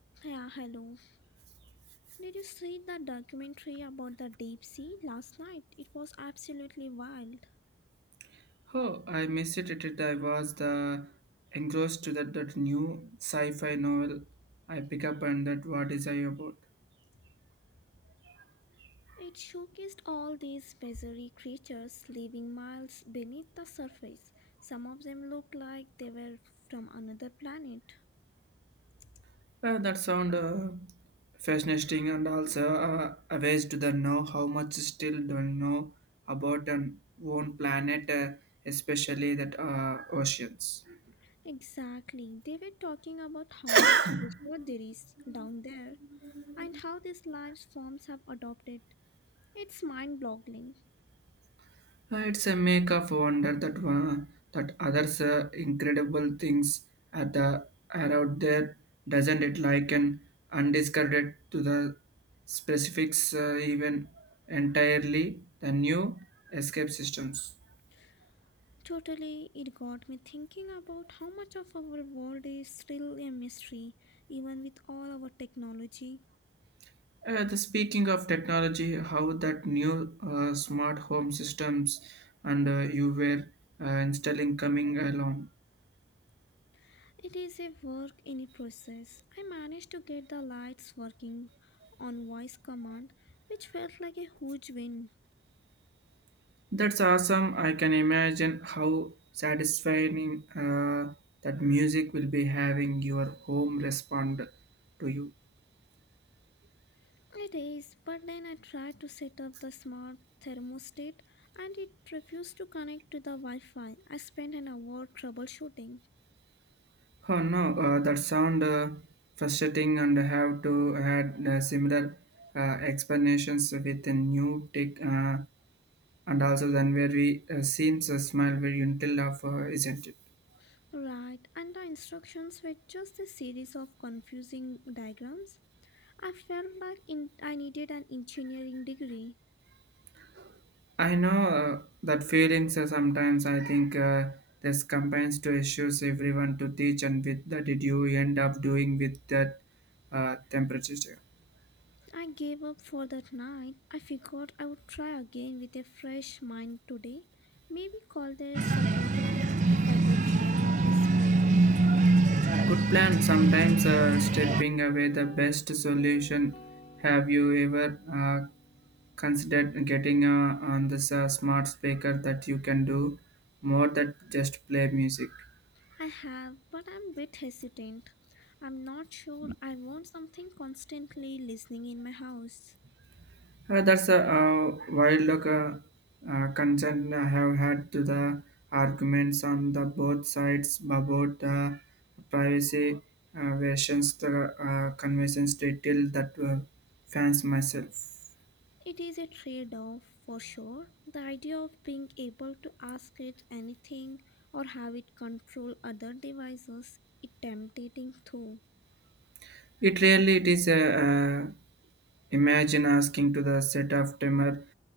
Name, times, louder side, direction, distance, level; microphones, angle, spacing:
voice 1, 0.2-1.1 2.2-7.4 19.2-24.2 24.7-26.4 26.7-28.0 41.4-46.0 46.6-48.8 49.5-50.7 68.0-68.1 68.8-73.9 74.3-76.2 86.8-91.5 92.0-93.1 93.5-95.1 107.3-111.1 111.5-116.0 130.6-135.5 135.9-139.3 152.1-157.3 157.7-161.4 176.0-178.0 178.3-182.7 198.8-204.2 204.5-206.9 207.4-208.6, left 2 dB, 70° left, 1.5 m, -41 dB
voice 2, 8.7-11.1 11.5-14.2 14.7-16.5 29.6-30.9 31.4-35.9 36.3-38.4 38.6-41.0 43.7-44.3 46.2-46.7 52.1-54.3 54.5-56.8 57.1-58.7 59.1-60.2 60.5-61.9 62.5-64.1 64.5-66.2 66.5-67.5 77.2-82.2 82.4-83.5 83.8-85.5 96.7-101.1 101.4-104.5 105.0-105.3 117.2-119.0 119.4-125.5 126.3-130.1 140.4-140.5 141.0-149.6 150.1-151.2 162.6-166.6 167.0-168.5 169.2-173.2 173.6-175.5 179.4-179.5 183.7-185.8 186.2-188.4 188.7-191.8 192.3-193.0 193.3-196.7 197.1-197.9 209.4-211.5 212.3-214.7, right 3 dB, 65° right, 1.2 m, -28 dB
sound 1, 158.5-164.6, right 2 dB, 40° right, 0.6 m, -24 dB
Guitar, 161.4-169.6, left 1 dB, 35° left, 3.8 m, -50 dB
head